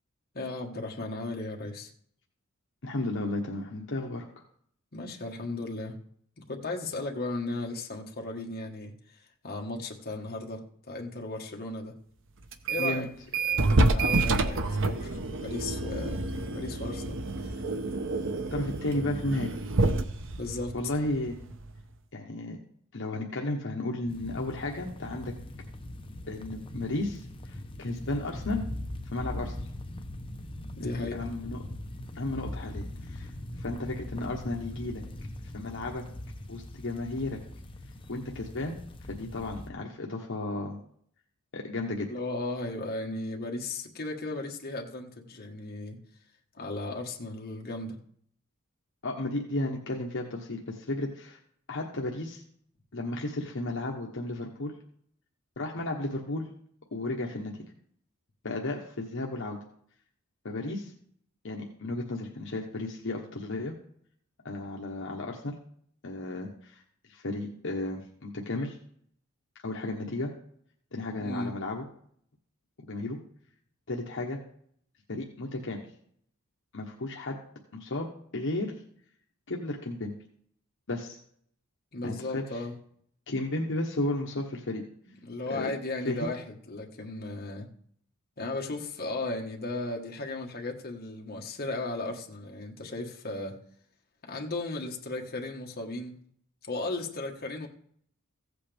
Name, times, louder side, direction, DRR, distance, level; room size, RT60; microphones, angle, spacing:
voice 1, 0.3-1.9 4.9-6.0 6.4-8.9 9.4-11.9 12.7-13.1 13.4-16.2 16.5-17.2 17.4-17.6 20.4-20.7 30.8-31.2 42.0-46.0 46.6-47.9 71.2-71.5 81.9-82.7 85.2-87.7 88.4-93.6 94.2-96.1 96.7-97.7, left 2 dB, 45° left, 0 dB, 1.5 m, -36 dB
voice 2, 2.8-4.4 12.8-13.1 18.5-19.5 20.7-21.4 22.1-22.6 22.9-25.3 26.3-28.7 29.1-29.5 30.8-31.6 32.1-33.3 33.6-35.0 35.5-36.0 36.5-37.4 38.1-38.8 39.1-40.8 41.5-42.1 49.0-51.4 51.7-52.4 52.9-54.7 55.6-56.5 56.9-57.6 58.4-59.6 60.4-60.9 61.4-63.7 64.4-65.5 66.0-66.8 67.1-68.8 69.6-70.3 70.9-71.9 72.8-73.2 73.9-74.4 75.1-75.8 76.7-77.4 77.7-78.1 78.3-78.7 79.5-80.1 80.9-81.2 82.0-82.6 83.3-84.8 85.5-85.7 86.0-86.3, left 2 dB, 60° left, 0 dB, 1.2 m, -33 dB
opening tailgate, 12.5-13.0 13.3-21.8, right 2 dB, 65° right, 0.9 m, -28 dB
sound 1, 24.1-39.7, left 1 dB, 25° left, 0.9 m, -41 dB
15.5 x 8.3 x 3.5 m, 0.63 s
head